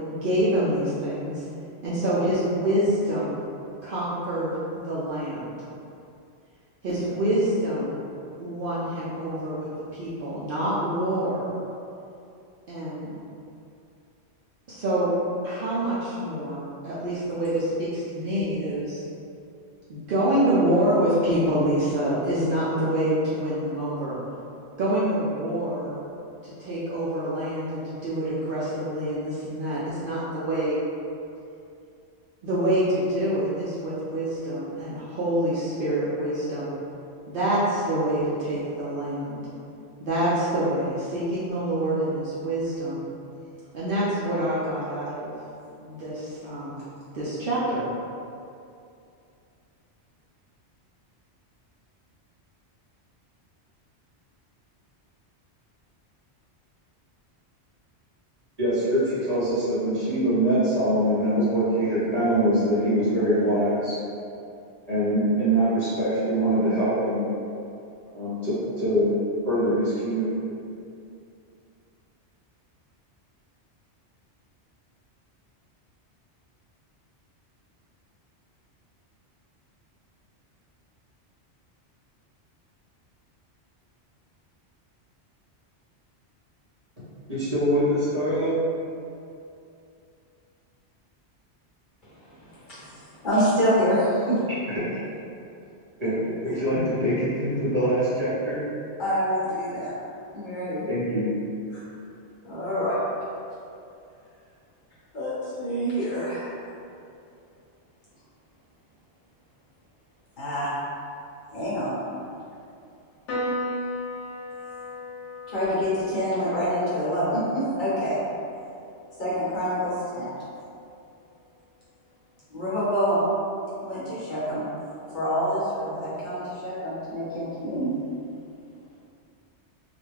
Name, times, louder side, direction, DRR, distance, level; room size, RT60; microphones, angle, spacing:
voice 1, 0.0-1.4 1.8-3.4 3.8-5.5 6.8-8.0 8.4-11.5 12.7-13.1 14.7-15.1 15.4-19.0 19.9-24.2 24.8-26.0 26.4-30.8 32.4-36.7 37.3-39.4 40.0-43.1 43.7-45.3 45.8-46.8 47.1-47.8, right 1 dB, 60° right, -10 dB, 0.6 m, -26 dB
voice 2, 58.6-64.0 64.9-67.3 68.1-69.1 69.4-70.3 87.3-88.5 94.9-95.0 96.0-96.1 96.4-98.6 100.9-101.3, right 1 dB, 35° right, -12 dB, 0.9 m, -23 dB
voice 3, 92.2-94.4 99.0-99.9 100.3-100.8 101.7-101.8 102.4-103.0 105.1-106.5 110.4-110.7 111.5-111.9 115.5-118.2 119.2-120.3 122.5-123.3 123.8-124.6 125.1-127.9, equal, 45° left, -11 dB, 1.0 m, -26 dB
Piano, 113.3-120.0, left 1 dB, 90° left, 0.9 m, -36 dB
2.5 x 2.2 x 3.2 m, 2.6 s
omnidirectional pair, 1.2 m